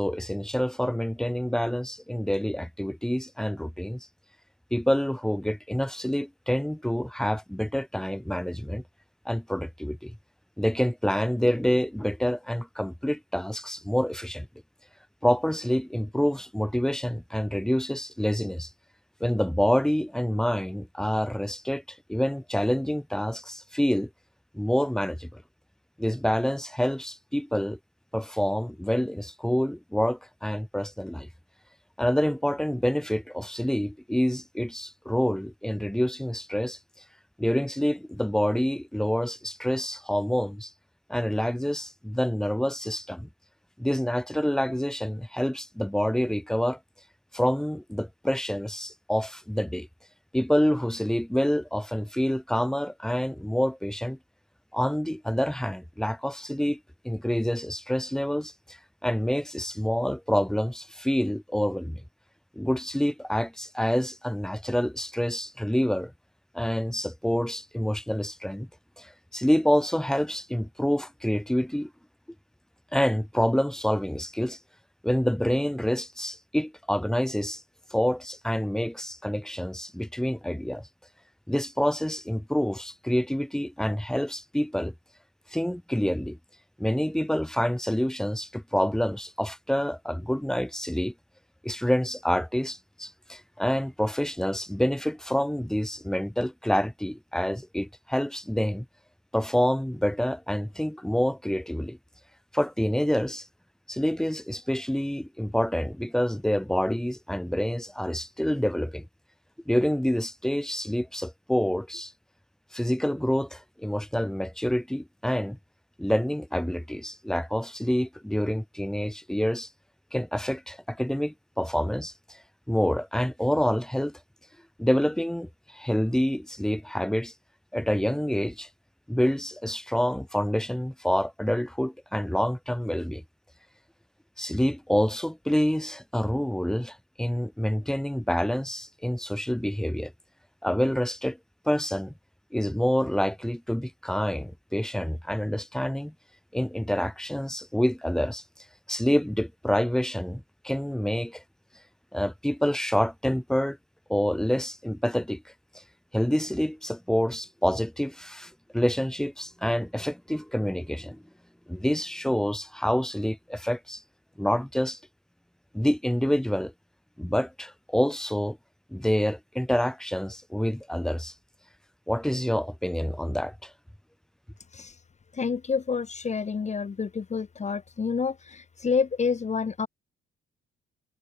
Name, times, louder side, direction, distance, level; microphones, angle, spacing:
voice 1, 0.0-4.1 4.7-8.8 9.3-10.2 10.6-14.5 15.2-18.7 19.2-24.1 24.5-25.4 26.0-27.8 28.1-31.3 32.0-36.8 37.4-40.7 41.1-43.3 43.8-46.8 47.3-49.9 50.3-54.2 54.7-62.0 62.6-66.1 66.5-68.7 69.0-71.9 72.9-74.6 75.0-77.6 77.9-80.9 81.5-84.9 85.5-86.4 86.8-91.1 91.6-98.9 99.3-102.0 102.5-103.5 103.9-109.0 109.7-112.1 112.7-115.6 116.0-119.7 120.1-122.4 122.7-124.2 124.8-127.3 127.7-128.7 129.1-133.2 134.4-140.1 140.6-141.4 141.7-142.1 142.5-146.1 146.5-148.4 148.9-151.4 152.1-153.8 154.1-155.8 156.1-161.2 161.7-164.0 164.4-165.0 165.7-166.7 167.2-168.6 168.9-171.3 172.1-173.7, equal, 5° left, 5.2 m, -27 dB
voice 2, 174.7-175.0 175.3-179.9, left 5 dB, 35° left, 2.4 m, -28 dB
cardioid pair, 90°, 20 cm